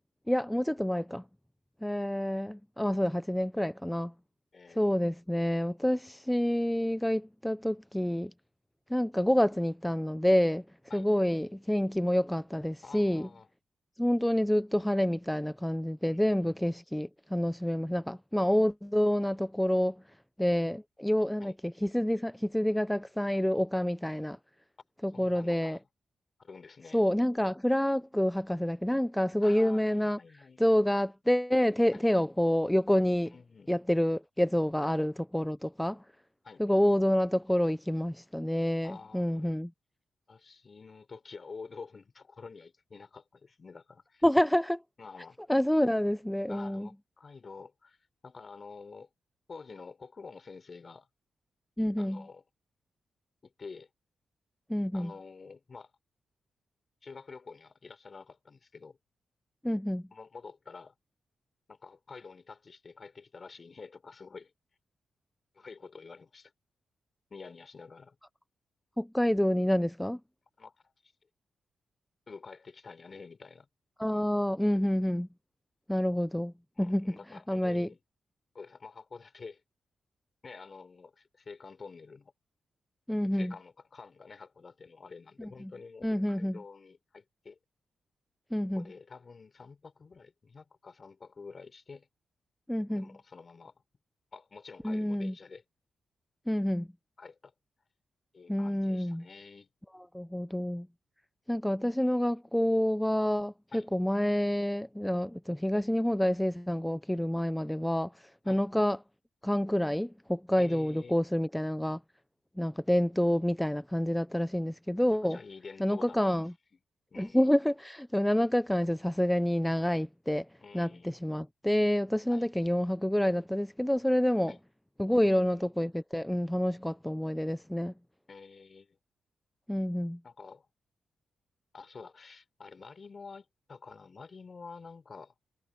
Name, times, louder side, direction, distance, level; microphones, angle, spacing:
voice 1, 0.3-1.2 1.8-4.1 4.8-8.3 8.9-10.6 10.9-13.3 14.0-20.0 20.4-24.4 25.0-25.8 26.9-30.2 30.6-33.3 33.7-36.0 36.6-39.7 44.2-44.8 45.5-46.9 51.8-52.2 54.7-55.1 59.6-60.0 69.0-70.2 74.0-75.3 75.9-76.5 76.8-77.2 77.5-77.9 83.1-83.5 85.4-85.7 86.0-86.6 88.5-88.8 92.7-93.1 94.8-95.3 96.5-96.9 98.5-99.3 100.1-100.9 101.5-108.1 108.5-109.0 109.4-112.0 112.6-115.4 115.8-116.5 117.2-120.5 120.7-124.5 125.0-127.9 129.7-130.2, equal, 5° left, 0.6 m, -28 dB
voice 2, 4.5-5.1 10.9-11.1 12.8-13.5 16.0-16.8 21.4-21.5 25.1-25.8 26.4-27.0 29.4-30.8 31.9-32.1 33.3-33.7 34.8-35.0 36.4-36.6 38.8-39.5 40.3-44.2 45.0-45.4 46.5-48.0 48.2-49.1 49.5-51.1 52.0-52.4 53.4-53.9 54.9-55.9 57.0-59.0 60.1-60.9 61.7-64.5 65.5-66.5 67.3-68.2 70.6-70.7 72.3-73.7 76.8-78.0 78.5-79.6 80.4-82.3 83.3-87.6 88.7-92.1 92.9-93.7 94.3-95.6 97.2-97.5 98.3-99.7 103.7-103.9 108.5-108.6 110.6-111.1 115.3-116.4 117.1-117.5 120.6-121.1 122.3-122.5 124.5-124.6 125.1-125.6 128.3-129.0 130.2-130.7 131.7-135.3, left 4 dB, 50° left, 4.2 m, -49 dB
supercardioid pair, 50°, 0 cm